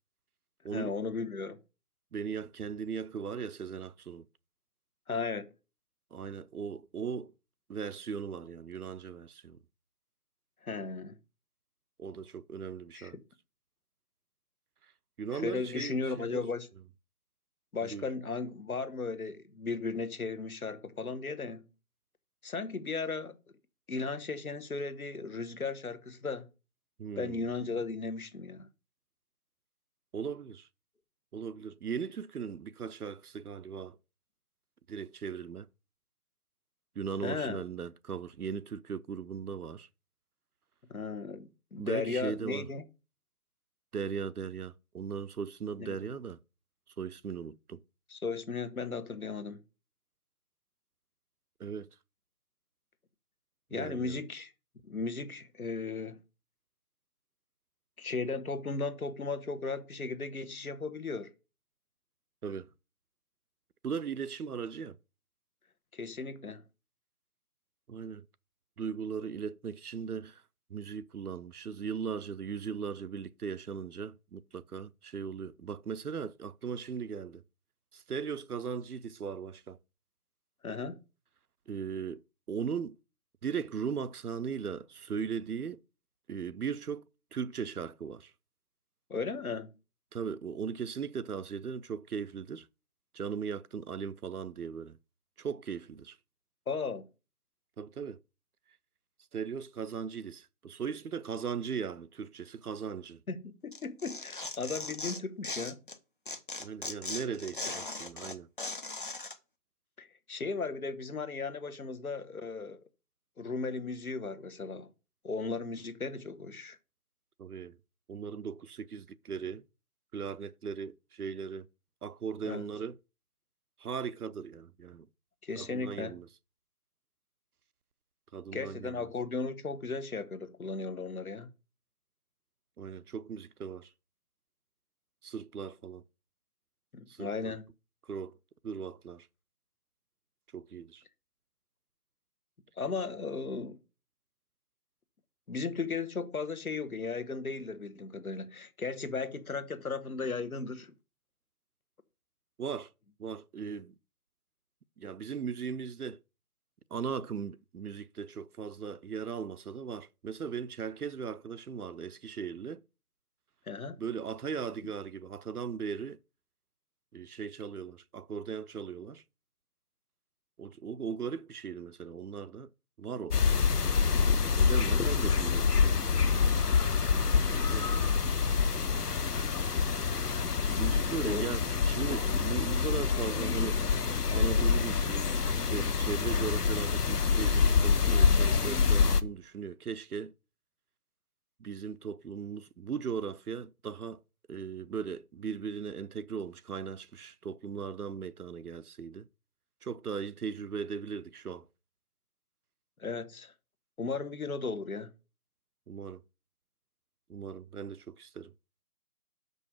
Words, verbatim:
He, Onun onu bilmiyorum. Beni Yak Kendini Yakı var ya Sezen Aksu'nun. Ha, evet. Aynen o o versiyonu var yani Yunanca versiyonu. He. O da çok önemli bir Ş şarkıdır. Yunanların Şöyle şey düşünüyorum acaba şeyleri baş başka Buyur. han var mı öyle birbirine çevrilmiş şarkı falan diye de. Sanki bir ara İlhan Şeşen'in söylediği Rüzgar şarkısı da ben Hımm. Yunanca'da dinlemiştim ya. Olabilir, olabilir. Yeni Türkü'nün birkaç şarkısı galiba direkt çevrilme. Yunan He. orijinalinden cover. Yeni Türkü grubunda var. Ha, Belki Derya şeyde var. neydi? Derya Derya. Onların solistinin adı Ne? Derya da soy ismini unuttum. Soy ismini ben de hatırlayamadım. Evet. Yani Derya. müzik müzik, eee şeyden toplumdan topluma çok rahat bir şekilde geçiş yapabiliyor. Tabii. Bu da bir iletişim aracı ya. Kesinlikle. Aynen. Duyguları iletmek için de müziği kullanmışız. Yıllarca da yüzyıllarca birlikte yaşanınca mutlaka şey oluyor. Bak mesela aklıma şimdi geldi. Stelios Kazantzidis var başkan. Hı hı. Eee, onun direkt Rum aksanıyla söylediği, eee, birçok Türkçe şarkı var. Öyle mi? Tabii, o onu kesinlikle tavsiye ederim. Çok keyiflidir. "Canımı yaktın alim" falan diye böyle. Çok keyiflidir. A! Tabii, tabii. Stelios Kazantzidis. Soy ismi de Kazancı yani. Türkçesi kazancı. Adam bildiğin Türkmüş ya. Aynen, yani neredeyse aslında, aynen. Şey var bir de bizim hani yanı başımızda, eee, Rumeli müziği var mesela. Onların müzikleri de çok hoş. Tabii. Onların dokuz sekizlikleri, klarnetleri, şeyleri, Evet. akordeonları harikadır ya. Yani tadından Kesinlikle. yenmez. Tadından Gerçekten yenmez. akordiyonu çok güzel şey yapıyorlar, kullanıyorlar onları ya. Aynen, çok müzik de var. Sırplar falan. Sırplar, Aynen. Kro Hırvatlar. Çok iyidir. Ama, ııı bizim Türkiye'de çok fazla şey yok, yaygın değildir bildiğim kadarıyla. Gerçi belki Trakya tarafında yaygındır. Var, var. Eee, ya bizim müziğimizde, ana akım müzikte çok fazla yer almasa da var. Mesela benim Çerkez bir arkadaşım vardı Eskişehirli. Hı hı. Böyle ata yadigarı gibi, atadan beri, eee, şey çalıyorlar, akordeon çalıyorlar. O o o garip bir şeydi mesela. Onlarda var o. Nedenler ben de bilmiyorum. Evet. Müzik böyle O ya şimdi bu bu kadar fazla hani Anadolu müziği, işte çevre coğrafyalardaki müzikle ilgili konuşuyor insan ister istemez şunu düşünüyor. Keşke bizim toplumumuz bu coğrafya daha, eee, böyle birbirine entegre olmuş, kaynaşmış toplumlardan meydana gelseydi. Çok daha iyi tecrübe edebilirdik şu an. Evet. Umarım bir gün o da olur ya. Umarım, umarım. Ben de çok isterim.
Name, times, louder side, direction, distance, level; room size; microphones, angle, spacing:
voice 1, 0.7-1.6 5.1-5.5 10.6-11.1 12.9-13.2 15.3-16.7 17.7-21.7 22.4-23.4 23.9-26.5 27.2-28.7 37.2-37.7 40.9-42.8 45.8-46.0 48.1-49.6 53.7-54.5 54.9-56.2 58.0-61.3 65.9-66.6 80.6-81.0 89.1-89.7 96.7-97.1 103.3-105.8 110.0-112.8 113.4-114.9 115.2-116.8 122.4-122.6 125.4-126.2 128.5-131.5 136.9-137.7 142.8-143.8 145.5-150.9 163.7-164.0 181.2-181.5 203.0-203.5 204.0-205.1, left 4 dB, 70° left, 1.2 m, -36 dB
voice 2, 2.1-4.2 6.1-7.3 7.7-9.6 12.0-13.1 15.2-15.9 16.3-16.4 17.8-18.1 27.0-27.4 30.1-30.7 31.3-34.0 34.9-35.7 37.0-39.9 41.8-42.7 43.9-46.4 47.0-47.8 51.6-51.9 53.7-54.2 62.4-62.7 63.8-65.0 67.9-68.2 68.8-70.4 70.7-77.4 77.9-79.8 81.7-82.2 82.5-83.0 83.4-85.8 86.3-87.0 87.3-88.3 90.1-92.7 93.1-95.0 95.4-96.2 97.8-98.2 99.3-103.2 106.6-108.5 117.4-117.7 118.1-119.6 120.1-121.7 122.0-123.0 123.8-125.1 125.6-126.3 128.3-129.1 132.8-133.9 135.2-136.0 137.1-137.6 138.1-138.3 138.6-139.3 140.5-141.0 152.6-152.9 153.2-153.9 155.0-156.2 156.9-162.8 164.0-166.2 167.1-169.2 170.6-172.7 173.0-173.4 174.5-176.0 177.2-178.1 179.5-179.8 180.8-183.8 184.3-185.3 185.7-190.3 191.6-194.2 194.5-199.3 199.8-201.7 205.9-206.2 207.3-208.5, right 6 dB, 75° right, 0.7 m, -38 dB
Tearing, 103.7-106.0 106.3-109.4, left 2 dB, 35° left, 0.6 m, -39 dB
sound 1, 173.3-189.2, left 5 dB, 90° left, 0.8 m, -26 dB
6.4 x 5.4 x 6.4 m
figure-of-eight pair, 155°, 45 cm